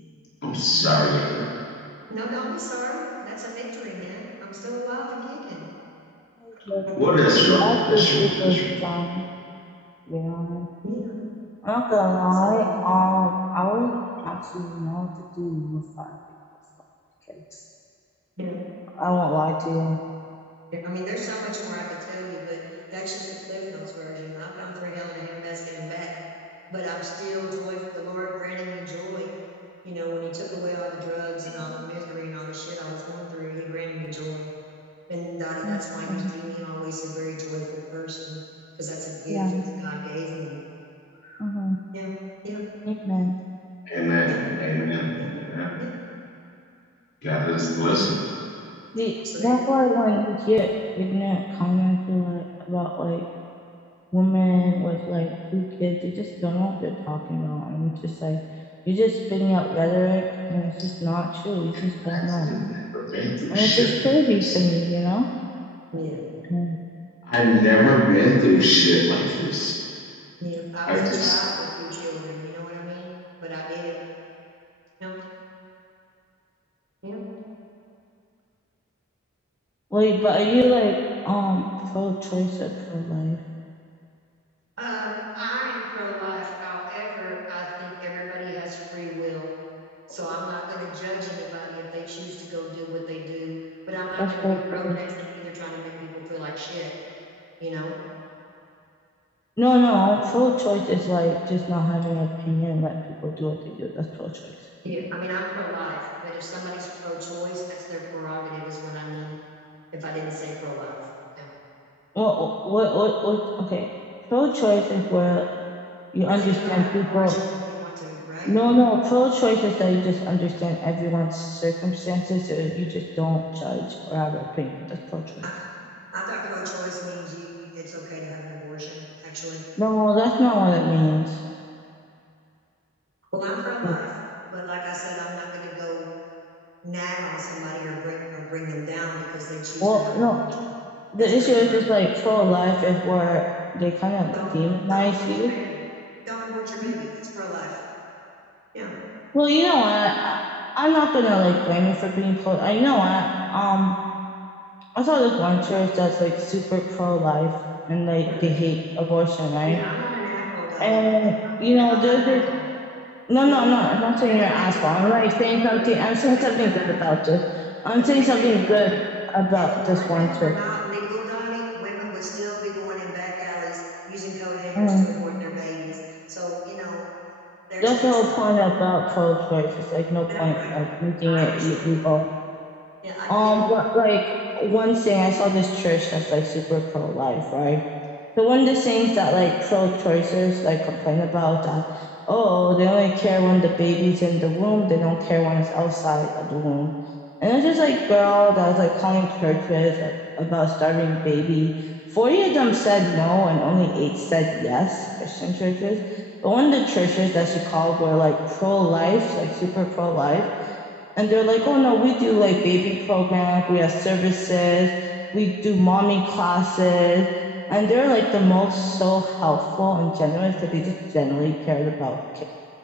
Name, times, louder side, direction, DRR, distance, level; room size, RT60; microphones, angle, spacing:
voice 1, 0.4-1.4 7.0-8.7 41.2-41.4 43.9-44.3 44.6-45.8 47.2-48.2 60.8-60.9 61.7-63.9 64.4-64.6 67.3-69.8 70.9-71.4, left 1 dB, 55° left, -5 dB, 3.4 m, -21 dB
voice 2, 2.1-5.7 6.9-7.3 10.8-11.2 12.4-12.9 18.4-18.6 20.7-22.6 22.9-26.1 26.7-29.3 29.8-34.5 35.1-38.4 38.8-39.5 39.8-40.6 41.9-42.1 42.4-42.6 44.3-44.4 45.1-45.3 45.8-45.9 47.6-47.9 49.3-49.9 63.6-63.7 65.9-66.3 67.8-68.0 70.4-73.1 73.4-73.9 75.0-75.1 77.0-77.2 80.4-80.5 84.8-89.5 90.1-93.6 93.9-96.9 97.6-97.9 104.8-109.4 109.9-111.0 111.4-111.5 116.3-118.5 125.4-125.5 126.1-129.6 133.3-134.1 134.5-136.1 136.8-140.5 141.2-142.0 144.3-144.5 144.9-145.8 146.2-147.8 148.7-148.9 158.3-158.6 159.6-162.7 163.4-163.9 164.2-165.3 165.6-165.9 166.3-166.8 168.0-169.0 169.5-173.8 174.1-176.0 176.3-177.1 177.7-178.4 180.3-180.9 181.2-182.0 183.0-183.6, right 1 dB, 65° right, -5 dB, 4.7 m, -32 dB
voice 3, 6.4-6.8 7.3-9.2 10.1-10.7 11.6-14.0 14.2-15.1 15.4-16.1 19.0-20.0 35.6-35.8 36.1-36.3 39.3-39.6 41.4-41.8 43.0-43.3 48.9-50.7 50.9-53.2 54.1-58.4 58.9-62.5 63.5-65.3 66.5-66.8 67.5-67.7 79.9-81.0 81.2-81.6 81.9-83.4 94.2-95.0 99.6-103.0 103.2-104.3 112.1-113.9 114.3-115.5 116.1-117.4 118.4-124.7 125.1-125.2 129.8-131.4 133.8-134.0 139.8-140.4 141.1-143.5 143.7-145.5 146.8-146.9 149.3-150.4 150.7-154.0 154.9-157.5 157.9-159.8 160.8-161.3 161.6-162.4 163.3-168.9 169.3-170.5 174.8-175.1 177.8-182.2 183.3-184.2 184.6-187.8 188.4-196.9 197.4-210.8 211.2-217.4 217.7-222.4, left 1 dB, 15° left, 0 dB, 0.8 m, -21 dB
22.0 x 14.5 x 3.8 m, 2.5 s
head